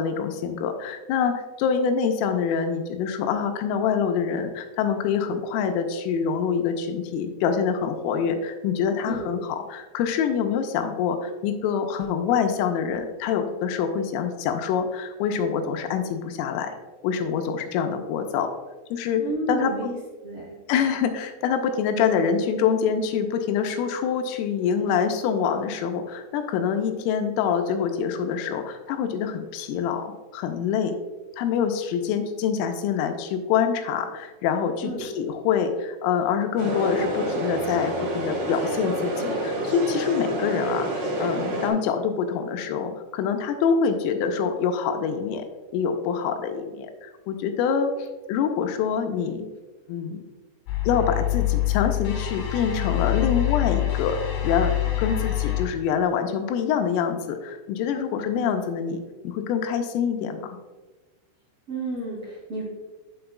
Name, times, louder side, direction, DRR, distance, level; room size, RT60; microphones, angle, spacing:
voice 1, 0.0-16.7 17.0-18.5 18.9-19.2 19.5-19.7 20.7-31.0 31.4-45.4 45.7-49.5 49.9-50.3 50.9-54.2 54.4-54.7 55.0-60.6, left 7 dB, 85° left, 6 dB, 3.2 m, -25 dB
voice 2, 19.2-20.0 20.2-20.6 34.8-35.1 61.7-62.6, right 2 dB, 40° right, -7 dB, 2.4 m, -31 dB
sound 1, 36.6-41.7, right 1 dB, 60° right, 4.0 m, -28 dB
sound 2, 50.7-55.7, left 15 dB, 65° left, 2.9 m, -25 dB
8.6 x 7.7 x 2.3 m, 1.2 s
omnidirectional pair, 5.9 m